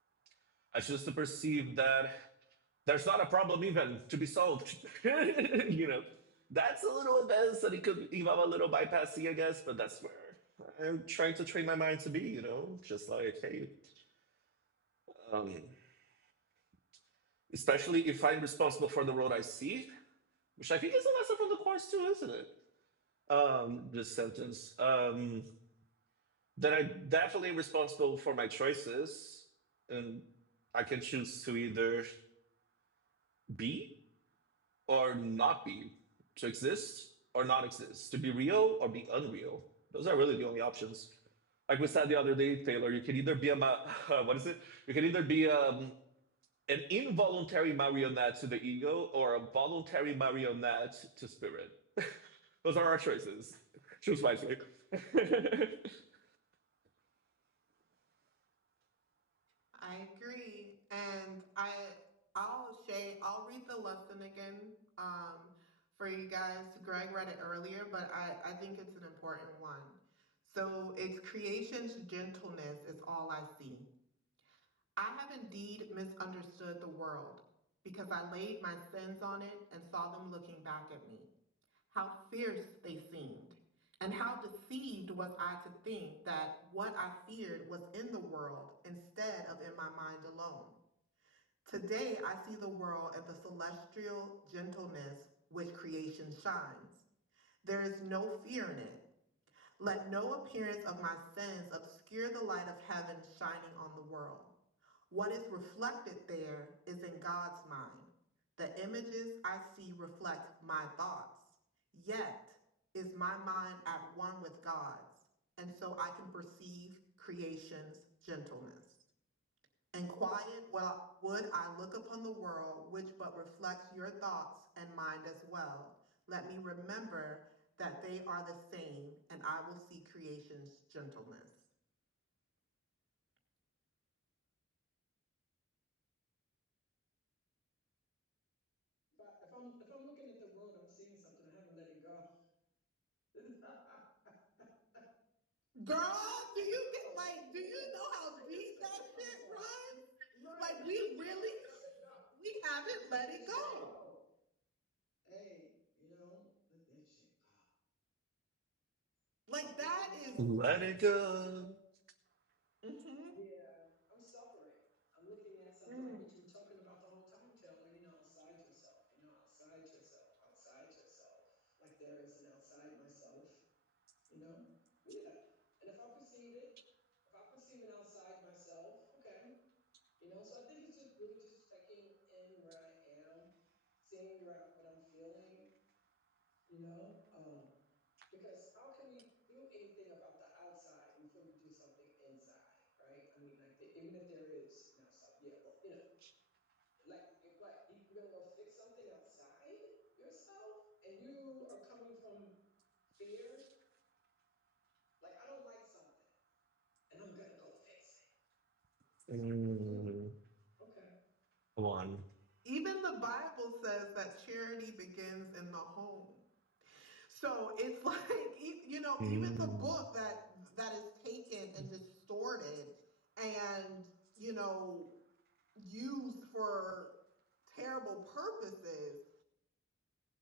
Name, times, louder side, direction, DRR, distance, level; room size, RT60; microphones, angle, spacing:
voice 1, 0.7-2.3 2.9-6.0 6.5-14.0 15.2-15.7 17.5-20.0 20.6-22.5 23.3-25.5 26.6-29.4 29.9-30.2 30.7-32.2 33.6-33.9 34.9-35.9 36.4-37.1 37.3-39.6 39.9-41.1 41.7-45.9 46.7-51.7 52.0-52.4 52.6-53.6 53.9-54.6 54.9-56.0 160.4-161.6 209.3-210.3 211.8-212.2 219.2-219.8, right 4 dB, 50° right, 9 dB, 0.5 m, -34 dB
voice 2, 59.8-62.0 62.3-64.7 65.0-65.5 66.0-69.9 70.5-73.8 75.0-77.3 77.9-81.3 81.9-83.5 84.0-90.7 91.7-95.1 95.5-96.9 97.6-99.0 99.5-104.5 105.1-108.1 108.6-111.3 111.9-112.6 112.9-115.0 115.6-116.9 117.2-118.0 118.2-118.7 119.9-124.5 124.8-125.9 126.3-127.4 127.8-131.4 145.7-149.9 150.2-150.3 150.6-151.5 152.4-153.9 159.5-160.4 162.8-163.3 165.9-166.2 212.6-216.2 216.9-222.0 222.3-222.9 223.4-224.1 224.4-225.1 225.8-227.1 227.7-229.2, right 2 dB, 70° right, -3 dB, 1.6 m, -43 dB
voice 3, 139.2-142.4 143.3-144.7 144.9-145.0 146.2-147.9 148.4-149.7 150.3-150.8 151.3-152.2 153.1-154.2 155.2-157.6 159.6-161.8 163.3-164.8 165.1-173.6 174.3-174.6 175.0-175.4 175.8-176.7 177.3-179.5 180.2-183.5 184.0-185.7 186.7-187.7 188.3-196.0 197.0-199.9 200.2-202.5 203.1-203.6 205.2-206.3 207.1-208.3 209.8-210.2 210.8-211.1, equal, 65° left, -5 dB, 5.0 m, -57 dB
17.0 x 7.7 x 5.3 m, 0.74 s
head